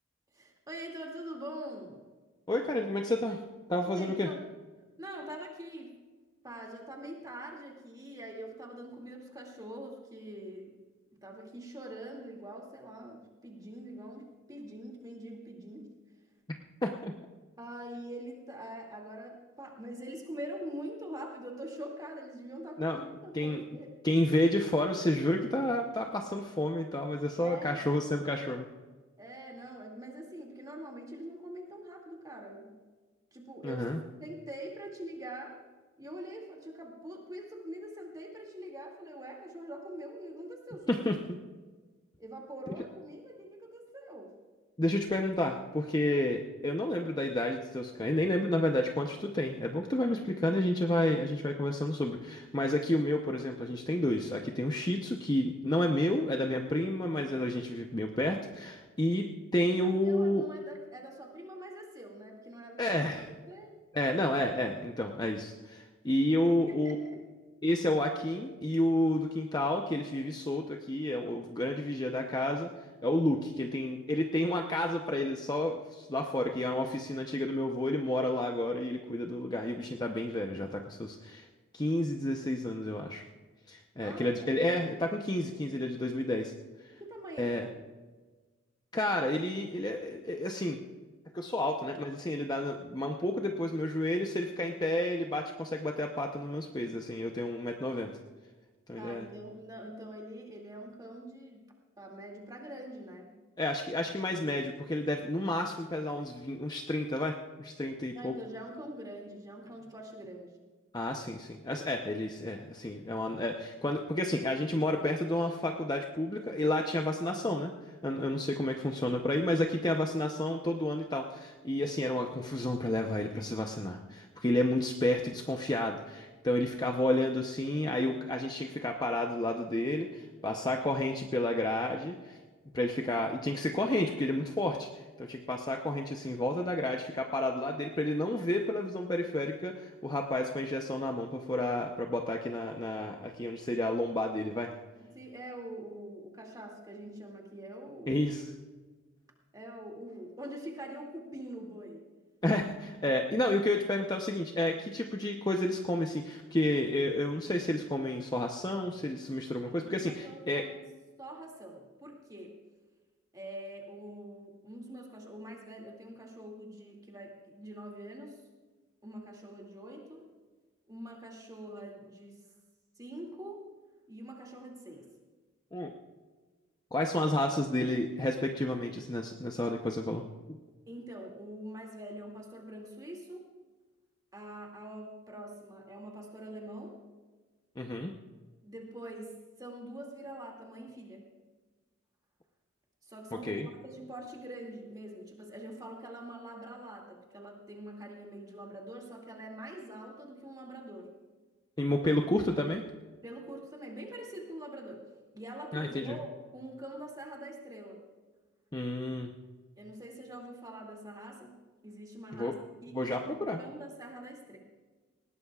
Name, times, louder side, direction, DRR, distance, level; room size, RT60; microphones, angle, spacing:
voice 1, 0.3-2.0 3.8-4.4 5.0-5.9 6.4-10.7 11.2-15.9 17.6-23.9 27.4-28.0 29.2-32.8 33.3-33.9 34.2-35.6 36.0-41.1 42.2-44.3 59.7-63.7 66.4-67.2 84.0-84.5 86.9-87.8 99.0-101.6 102.0-103.3 108.1-110.6 145.1-148.1 149.5-152.0 159.6-160.8 161.2-162.6 163.3-168.4 169.0-170.3 170.9-172.4 173.0-173.7 174.1-175.1 180.9-183.4 184.3-187.0 188.6-189.3 189.6-191.3 193.0-201.1 203.2-205.0 205.3-208.0 209.8-211.5 211.8-212.6 212.8-214.6, right 1 dB, 15° right, 0 dB, 2.4 m, -44 dB
voice 2, 2.5-3.4 3.7-4.3 16.8-17.1 22.8-23.0 23.3-23.6 24.0-28.7 33.6-34.0 40.9-41.2 44.8-59.2 59.5-60.4 62.8-63.3 63.9-67.0 67.6-72.7 73.0-81.5 81.7-83.2 83.7-86.5 87.4-87.7 88.9-90.8 91.3-98.1 98.9-99.3 103.6-108.3 110.9-117.7 118.0-132.4 132.7-134.9 135.2-144.7 148.1-148.5 152.4-160.6 175.7-175.9 176.9-180.2 180.5-180.6 187.8-188.1 193.4-193.7 201.8-202.8 205.7-206.2 208.7-209.3 212.3-212.5 212.9-213.6, left 1 dB, 20° left, 3 dB, 0.7 m, -31 dB
19.5 x 18.0 x 2.4 m, 1.3 s
head